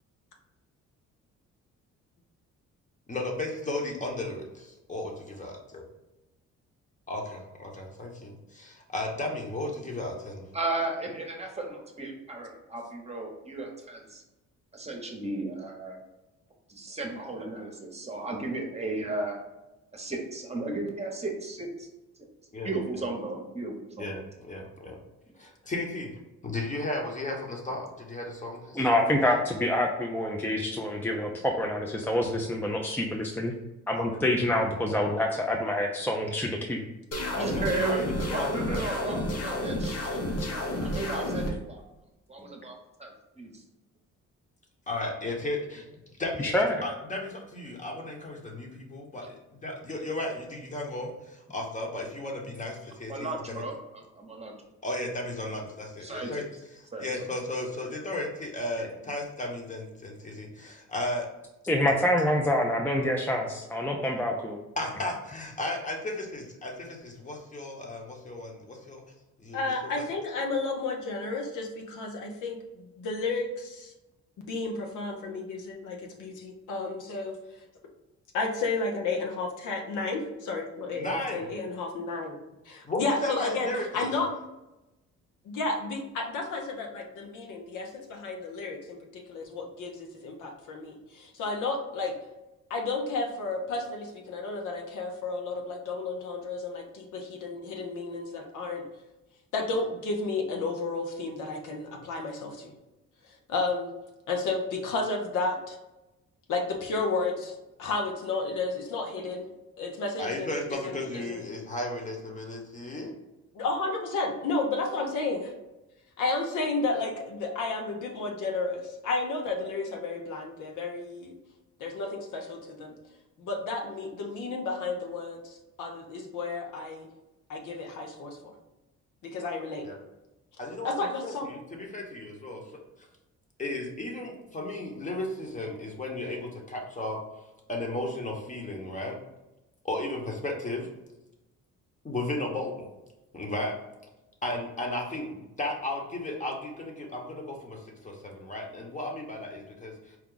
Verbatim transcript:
No, no, basically only on the lyrics. What would you give it out of ten? Okay, okay, thank you. Uh, Dami, what would you give it out of ten? Uh, in, in an effort not to be arrogant, I'll be real. U X has essentially uh, sent my whole analysis, so I'll give it a uh, a six. I'm gonna give it yeah, a six, six, six. Yeah. Beautiful song though, beautiful song. Yeah, yeah, yeah. T T, did you hear? Was he here from the start? Did you hear the song? No, I think I had to be. I had to be more engaged to and give a proper analysis. I was listening, but not super listening. I'm on stage now because I would like to add my song to the queue. Alright, yeah, that sure. uh, that is up to you. I want to encourage the new people, but that, you're, you're right. You think you can go after, but if you want to be nice to the I'm on lunch, bro. I'm on lunch. Oh yeah, Dami's on lunch. That's it. Sorry, Sorry. Sorry. Yeah, so so so they don't uh, time Dami then then Tizzy. Uh, if my time runs out and I don't get a chance, I'll not come back. Antithesis, antithesis. What's your uh, what's your one? What's your? You, uh, I think I'm a lot more generous, just because I think the lyrics being profound for me gives it like its beauty. Um, so I'd say like an eight and a half, ten, nine. Sorry, not eight, nine. Half, ten, eight and a half, nine. What yeah. So like again, I'm not. Yeah, be, uh, that's why I said that like the meaning, the essence behind the lyrics in particular is what gives it its impact for me. So I'm not like, I don't care for, personally speaking, I don't know that I care for a lot of like double entendres and like deeper hidden hidden meanings that aren't, that don't give me an overall theme that I can apply myself to. Um, and so because of that, like the pure words, how it's not, it is, it's not hidden, it's messaging. Are you sure it's not because it's high relatability? one hundred percent. No, but that's what I'm saying. I am saying that like the, I am a bit more generous. I know that the lyrics are very bland. They're very, there's nothing special to them. But that me, the meaning behind the words um, is where I I give it high scores for, because I relate. Yeah. And you know that's what just song. To be fair to you as well, so is even for me, lyricism is when you're able to capture an emotion or feeling, right, or even perspective within a bottle. Right, and and I think that I'll give it. I'll give, gonna give. I'm gonna go from a six or a seven, right? And what I mean by that is because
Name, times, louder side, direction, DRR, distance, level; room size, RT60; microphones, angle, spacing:
voice 1, 3.1-5.1 5.4-5.5 7.1-10.4 22.5-22.7 24.0-25.0 25.3-26.1 26.4-28.8 33.9-34.2 37.4-38.8 44.9-45.8 46.2-46.5 46.8-53.6 54.8-56.5 56.7-61.3 64.8-69.0 69.4-70.0 80.9-81.5 82.8-84.2 110.2-113.1 129.8-130.0 130.6-130.9 131.2-132.6 133.6-137.4 137.7-139.2 139.8-140.9 142.0-142.9 143.3-143.7 144.4-150.2, left 1 dB, 25° left, 0 dB, 1.1 m, -35 dB
voice 2, 10.5-14.2 14.7-16.0 16.7-19.4 19.9-21.9 22.6-24.1 37.3-40.2 40.5-41.8 42.3-43.5 53.1-54.5 56.0-56.4 56.9-57.2, right 2 dB, 20° right, 1 dB, 1.0 m, -34 dB
voice 3, 28.7-33.5 33.9-36.8 46.4-46.8 61.7-64.6, left 1 dB, 5° left, 1 dB, 0.4 m, -26 dB
sound 1, 37.1-41.5, left 1 dB, 55° left, 0.9 m, -31 dB
voice 4, 69.5-73.9 74.4-77.4 78.3-82.4 82.7-84.3 85.4-92.1 92.7-98.8 99.5-102.7 103.5-103.9 104.3-105.8 106.5-107.5 107.8-109.5 109.8-111.4 113.5-115.5 116.2-121.3 121.8-123.0 123.4-127.1 127.5-128.5 129.2-129.9 130.8-131.5, left 3 dB, 80° left, 1 dB, 0.9 m, -32 dB
4.6 x 2.3 x 3.9 m, 0.98 s
cardioid pair, 90°, 30 cm